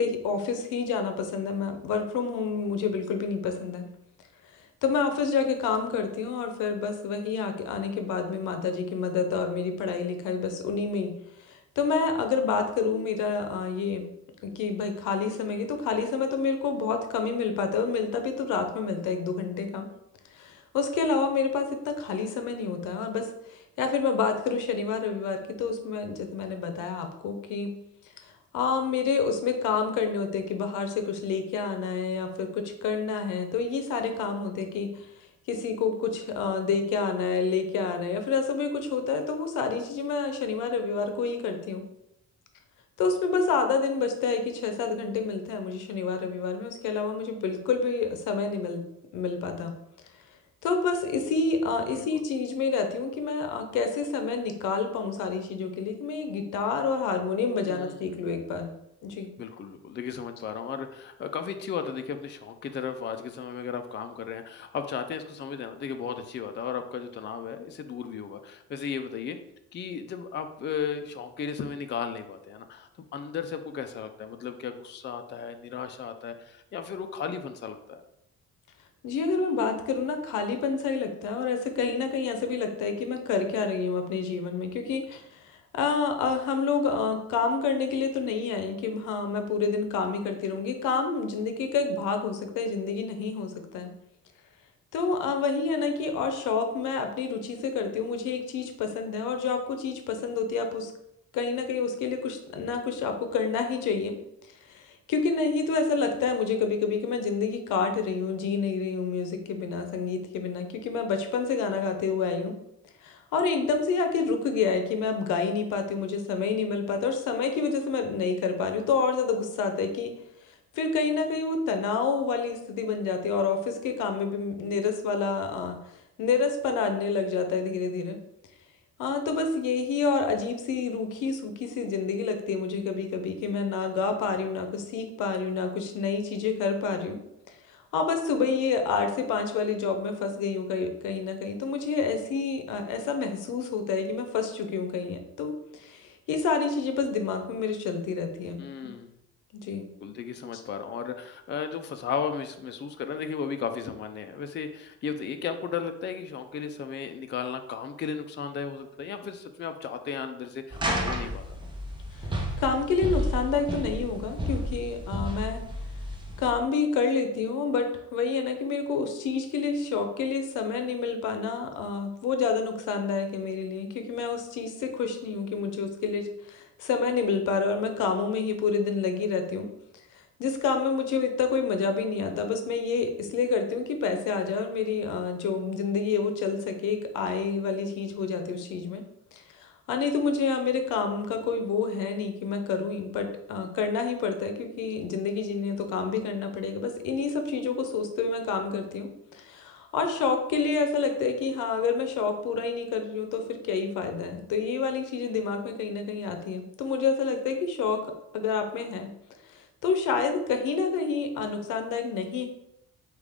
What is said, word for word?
Office ही जाना पसंद है, मैं वर्क फ्रॉम होम मुझे बिल्कुल भी नहीं पसंद है। तो मैं ऑफ़िस जाके काम करती हूँ और फिर बस वही आके आने के बाद में माताजी की मदद और मेरी पढ़ाई-लिखाई बस उन्हीं में ही। तो मैं अगर बात करूँ मेरा अ, ये कि भाई खाली समय की, तो खाली समय तो मेरे को बहुत कम ही मिल पाता है और मिलता भी तो रात में मिलता है एक दो घंटे का। उसके अलावा मेरे पास इतना खाली समय नहीं होता है और बस, या फिर मैं बात करूँ शनिवार-रविवार की, तो उसमें जैसे मैंने बताया आपको कि अ, मेरे उसमें काम करने होते हैं कि बाहर से कुछ लेके आना है या फिर कुछ करना है, तो ये सारे काम होते हैं कि किसी को कुछ अ, दे के आना है, लेके आना है या फिर ऐसा भी कुछ होता है, तो वो सारी चीज़ें मैं शनिवार-रविवार को ही करती हूँ। तो उसमें बस आधा दिन बचता है कि छह सात घंटे मिलते हैं मुझे शनिवार-रविवार में, उसके अलावा मुझे बिल्कुल भी समय नहीं मिल मिल पाता। तो बस इसी अ, इसी चीज़ में रहती हूँ कि मैं अ, कैसे समय निकाल पाऊँ सारी चीज़ों के लिए कि मैं गिटार और हारमोनियम बजाना सीख लूँ एक बार। जी। बिल्कुल, बिल्कुल। देखिए समझ पा रहा हूँ और अ, काफ़ी अच्छी बात है देखिए अपने शौक की तरफ आज के समय में अगर आप काम कर रहे हैं, आप चाहते हैं इसको समझ लेना देखिए बहुत अच्छी बात है और आपका जो तनाव है इससे दूर भी होगा। वैसे ये बताइए कि जब आप अ, शौक के लिए समय निकाल नहीं पाते हैं ना, तो अंदर से आपको कैसा लगता है? मतलब क्या गुस्सा आता है, निराशा आता है या फिर वो खालीपन-सा लगता है? जी, अगर मैं बात करूँ ना, खालीपन-सा ही लगता है और ऐसे कहीं न कहीं ऐसा भी लगता है कि मैं कर क्या रही हूँ अपने जीवन में, क्योंकि अ अ, हम लोग अ, काम करने के लिए तो नहीं आए कि हाँ, मैं पूरे दिन काम ही करती रहूँगी। काम ज़िंदगी का एक भाग हो सकता है, ज़िंदगी नहीं हो सकता है। तो अ, वही है ना कि और शौक मैं अपनी रुचि से करती हूँ, मुझे एक चीज़ पसंद है और जो आपको चीज़ पसंद होती है आप उस कहीं न कहीं उसके लिए कुछ ना कुछ आपको करना ही चाहिए। क्योंकि नहीं तो ऐसा लगता है मुझे कभी-कभी कि मैं ज़िंदगी काट रही हूँ, जी नहीं रही हूँ म्यूज़िक के बिना, संगीत के बिना, क्योंकि मैं बचपन से गाना गाते हुए आई हूँ और एकदम से आके रुक गया है कि मैं अब गा ही नहीं पाती हूँ, मुझे समय ही नहीं मिल पाता और समय की वज़ह से मैं नहीं कर पा रही हूँ, तो और ज़्यादा गुस्सा आता है कि फिर कहीं न कहीं वो तनाव वाली स्थिति बन जाती है और ऑफ़िस के काम में भी नीरस वाला अ, नीरसपन आने लग जाता है धीरे-धीरे। हाँ, तो बस यही और अजीब-सी रूखी-सूखी-सी ज़िंदगी लगती है मुझे कभी-कभी कि मैं ना गा पा रही हूँ, ना कुछ सीख पा रही हूँ, ना कुछ नई चीज़ें कर पा रही हूँ। हाँ, बस सुबह ये आठ से पाँच वाली जॉब में फँस गई हूँ कहीं कहीं न कहीं, तो मुझे ऐसी अ, ऐसा महसूस होता है कि मैं फँस चुकी हूँ कहीं है। तो ये सारी चीज़ें बस दिमाग में मेरे चलती रहती हैं। हुँ। जी। बिल्कुल, देखिए समझ पा रहा हूँ और अ, जो फँसा हुआ महस महसूस कर रहे हैं देखिए वो भी काफ़ी सामान्य है। वैसे ये बताइए कि आपको डर लगता है कि शौक के लिए समय निकालना काम के लिए नुकसानदायक हो सकता है या फिर सच में आप चाहते हैं अंदर से पर हो नहीं पाता? काम के लिए नुकसानदायक तो नहीं होगा, क्योंकि अ, मैं काम भी कर लेती हूँ, बट वही है ना कि मेरे को उस चीज़ के लिए, शौक के लिए समय नहीं मिल पाना, अ, वो ज़्यादा नुकसानदायक है मेरे लिए, क्योंकि मैं उस चीज़ से खुश नहीं हूँ कि मुझे उसके लिए समय नहीं मिल पा रहा और मैं कामों में ही पूरे दिन लगी रहती हूँ। जिस काम में मुझे इतना कोई मज़ा भी नहीं आता, बस मैं ये इसलिए करती हूँ कि पैसे आ जाए और मेरी अ, जो ज़िंदगी है वो चल सके, एक आय वाली चीज़ हो जाती है उस चीज़ में। हाँ, नहीं तो मुझे अ, मेरे काम का कोई वो है नहीं कि मैं करूँ ही, बट अ, करना ही पड़ता है क्योंकि ज़िंदगी जीनी है तो काम भी करना पड़ेगा। बस इन्हीं सब चीज़ों को सोचते हुए मैं काम करती हूँ और शौक के लिए ऐसा लगता है कि हाँ, अगर मैं शौक पूरा ही नहीं कर रही हूँ तो फिर क्या ही फ़ायदा है। तो ये वाली चीज़ें दिमाग में कहीं न कहीं आती हैं। तो मुझे ऐसा लगता है कि शौक अगर आप में है, तो शायद कहीं न कहीं अ, नुकसानदायक नहीं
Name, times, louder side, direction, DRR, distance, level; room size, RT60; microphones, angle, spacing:
voice 1, 0.0-3.8 4.8-11.1 11.4-14.0 14.4-19.9 20.3-27.7 28.5-35.1 35.5-41.8 43.0-48.8 49.1-49.7 50.6-58.7 59.0-59.3 79.0-85.4 85.7-93.9 94.9-100.9 101.3-104.2 104.7-112.6 113.0-120.1 120.7-125.8 126.2-128.2 129.0-137.2 137.5-148.6 149.6-149.9 162.2-162.3 162.6-165.6 166.4-179.7 180.4-189.0 189.3-209.1 209.5-212.5, left 5 dB, 90° left, 6 dB, 0.7 m, -28 dB
voice 2, 57.6-58.0 59.4-69.4 69.7-78.0 148.6-149.1 150.0-161.6, left 7 dB, 35° left, 8 dB, 0.4 m, -35 dB
sound 1, 160.7-166.5, equal, 15° right, 0.8 m, -32 dB
4.9 x 2.4 x 3.5 m, 0.81 s
cardioid pair, 90°, 30 cm